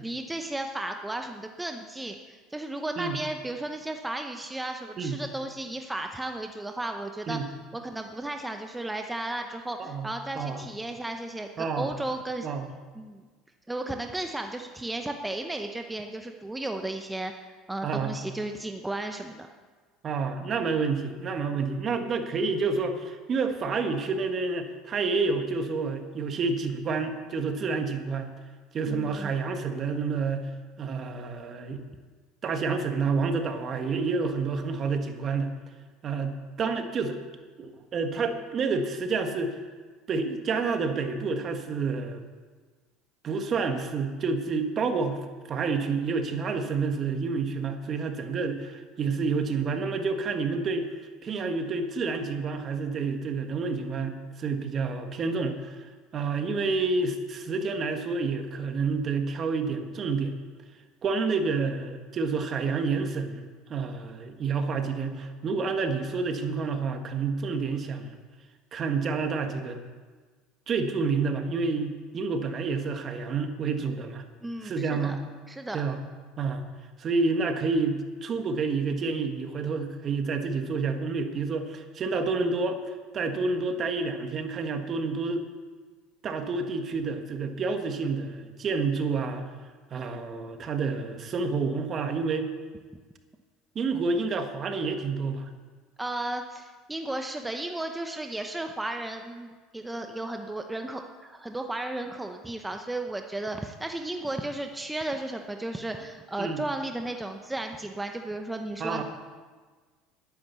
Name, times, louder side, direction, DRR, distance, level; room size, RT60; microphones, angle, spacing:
voice 1, 0.0-7.4 7.7-12.5 12.9-13.2 13.7-19.5 28.9-29.3 74.4-75.2 75.5-75.8 96.0-109.0, right 2 dB, 10° right, 5 dB, 0.9 m, -34 dB
voice 2, 9.8-10.6 11.6-11.9 12.4-12.7 17.8-18.1 20.0-28.3 28.7-30.5 30.8-31.8 32.4-35.5 36.0-37.2 37.6-39.6 40.1-42.3 43.2-50.9 51.2-55.8 56.1-60.4 61.0-63.4 63.7-68.2 68.7-69.8 70.7-74.2 74.6-75.2 75.7-76.0 76.4-76.6 77.0-85.4 86.2-89.5 89.9-92.5 93.7-95.5 106.4-106.6 108.8-109.0, right 4 dB, 40° right, 6 dB, 1.5 m, -29 dB
11.0 x 10.5 x 7.0 m, 1.4 s
supercardioid pair, 110°, 0 cm